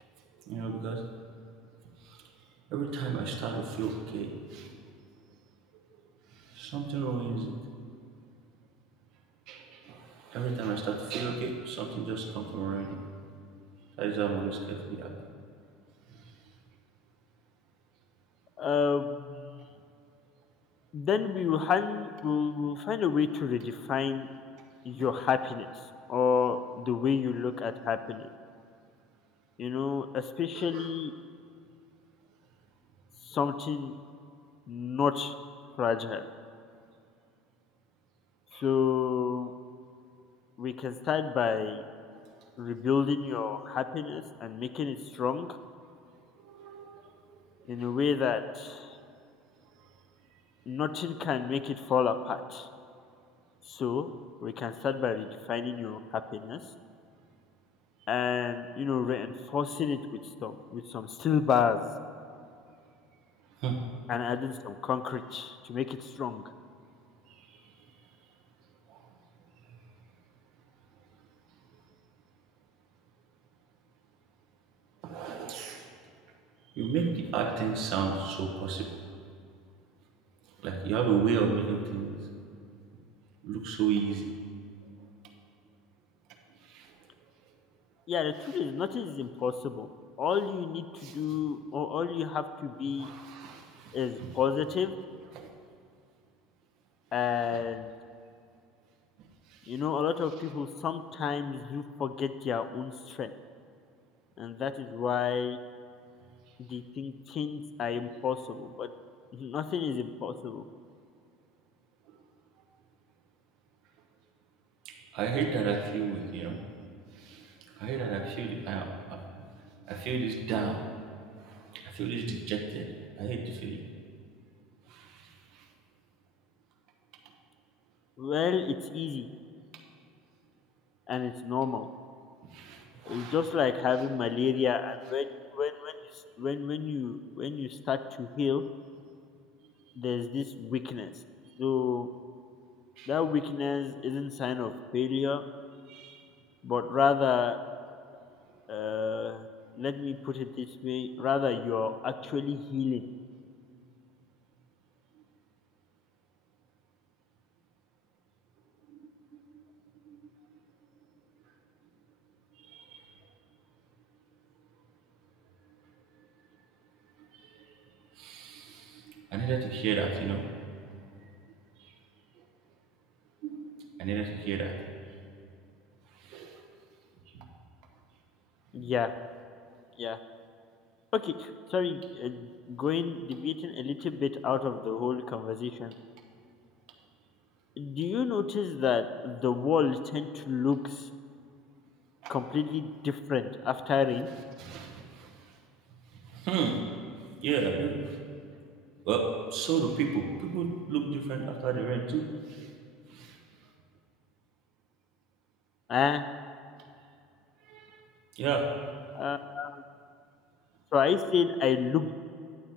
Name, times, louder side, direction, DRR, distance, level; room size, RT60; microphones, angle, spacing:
voice 1, 0.5-1.0 2.0-2.3 2.7-4.7 6.3-7.5 9.5-13.0 14.0-15.1 16.1-16.2 30.5-30.9 38.5-38.6 42.1-42.3 46.4-47.4 47.7-48.0 48.9-49.0 63.6-63.8 67.3-67.9 68.9-69.0 69.7-69.8 75.0-75.9 76.7-79.0 80.6-82.1 83.4-84.3 86.5-86.9 91.0-91.2 93.0-94.3 95.3-95.5 99.5-99.8 114.8-116.6 117.1-119.2 119.9-120.8 121.4-123.8 124.9-125.6 132.5-133.4 143.0-143.1 145.9-146.2 158.9-159.6 160.1-160.2 162.6-163.1 167.3-167.7 168.2-170.4 171.8-171.9 173.4-174.9 176.1-176.6 177.3-177.5 192.2-192.3 194.6-195.5 196.2-196.8 197.4-198.2 199.0-202.7 203.1-203.4 207.6-208.0 208.4-208.7, right 6 dB, 55° right, 2 dB, 1.0 m, -33 dB
voice 2, 18.6-19.6 20.9-24.3 24.8-25.7 26.1-28.3 29.6-31.1 33.2-33.9 34.7-35.3 35.8-36.2 38.5-39.5 40.6-41.8 42.6-45.5 47.7-49.0 50.7-52.7 53.7-54.1 54.4-56.6 58.1-61.9 64.1-66.4 88.1-89.9 90.2-93.1 93.9-94.9 97.1-97.9 99.7-103.3 104.4-105.6 106.6-108.9 109.3-110.6 128.2-129.3 131.1-131.9 133.1-136.0 136.4-138.6 140.0-141.1 141.6-142.1 143.1-145.4 146.6-147.6 148.7-149.4 149.8-153.0 178.7-179.1 180.0-180.2 181.1-185.9 187.8-191.1 192.3-194.3 205.9-206.3 209.1-209.8 210.9-212.1, left 7 dB, 35° left, 12 dB, 0.3 m, -30 dB
11.0 x 8.9 x 2.8 m, 2.4 s
cardioid pair, 150°, 0 cm